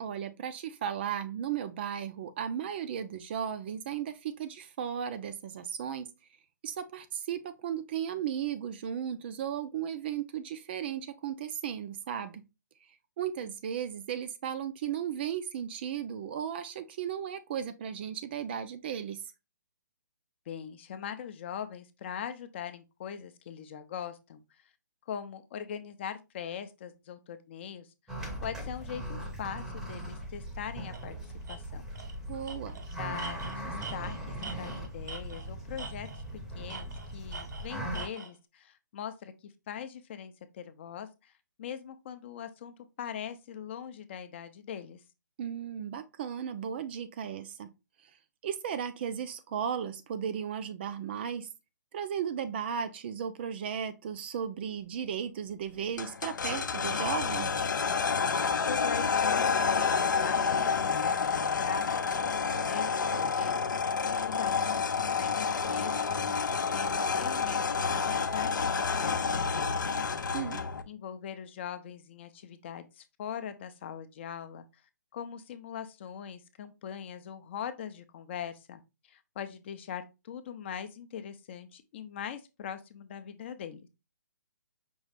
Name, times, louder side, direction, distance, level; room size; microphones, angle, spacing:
voice 1, 0.0-6.1 6.6-12.4 13.2-19.2 32.3-32.8 45.4-47.7 48.0-48.1 48.4-51.5 51.9-57.5 70.3-70.7, right 8 dB, 35° right, 0.4 m, -35 dB
voice 2, 20.5-24.4 25.1-27.9 28.4-31.1 31.5-31.8 33.0-36.1 36.5-41.3 41.6-45.0 58.7-61.8 62.2-62.8 63.2-63.7 64.2-66.4 66.7-67.6 67.9-69.8 70.9-74.6 75.1-78.8 79.1-83.8, left 8 dB, 35° left, 0.5 m, -41 dB
sound 1, 28.1-38.1, right 1 dB, 5° right, 0.7 m, -39 dB
Tools, 30.9-31.1 31.5-31.6 32.0-32.2 32.5-35.5 35.8-36.3 36.7-38.3, right 5 dB, 75° right, 0.9 m, -44 dB
sound 2, 56.0-70.8, left 5 dB, 85° left, 0.6 m, -29 dB
5.2 x 2.4 x 3.3 m
hypercardioid pair, 155°, 10 cm